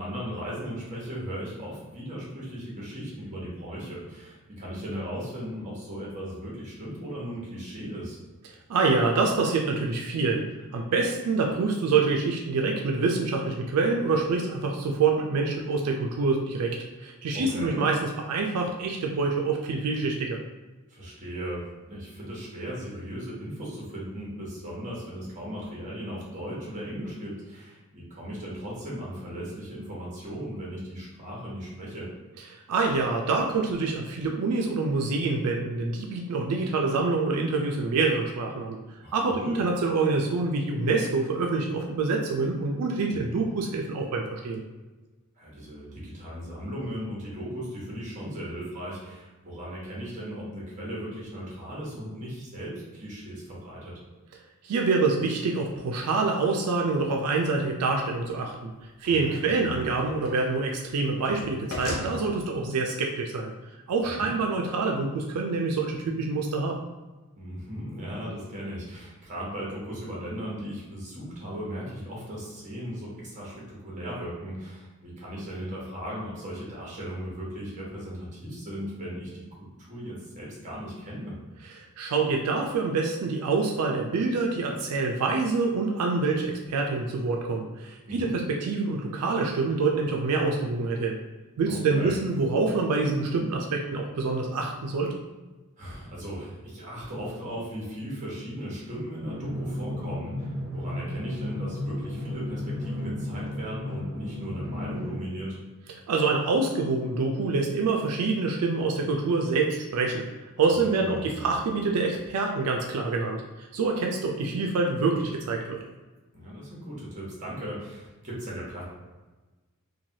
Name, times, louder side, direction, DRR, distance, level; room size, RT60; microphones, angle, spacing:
voice 1, 0.0-8.2 17.3-17.8 20.9-32.1 39.0-39.6 43.1-43.4 45.4-54.0 59.0-59.9 64.0-64.3 67.3-81.4 88.1-88.3 91.7-92.2 95.8-105.6 110.7-111.6 116.3-118.8, equal, 35° right, -5 dB, 1.0 m, -37 dB
voice 2, 8.7-20.4 32.5-38.8 39.1-44.6 54.6-58.7 59.0-63.5 63.9-66.8 81.6-91.2 91.6-95.1 106.1-110.3 110.6-115.8, right 3 dB, 85° right, 1 dB, 0.4 m, -26 dB
sound 1, 59.6-60.6 60.9-62.1, left 2 dB, 90° left, 0.7 m, -36 dB
Drum, 99.2-105.2, left 1 dB, 10° right, 1.0 m, -34 dB
3.1 x 2.2 x 2.7 m, 1.2 s
head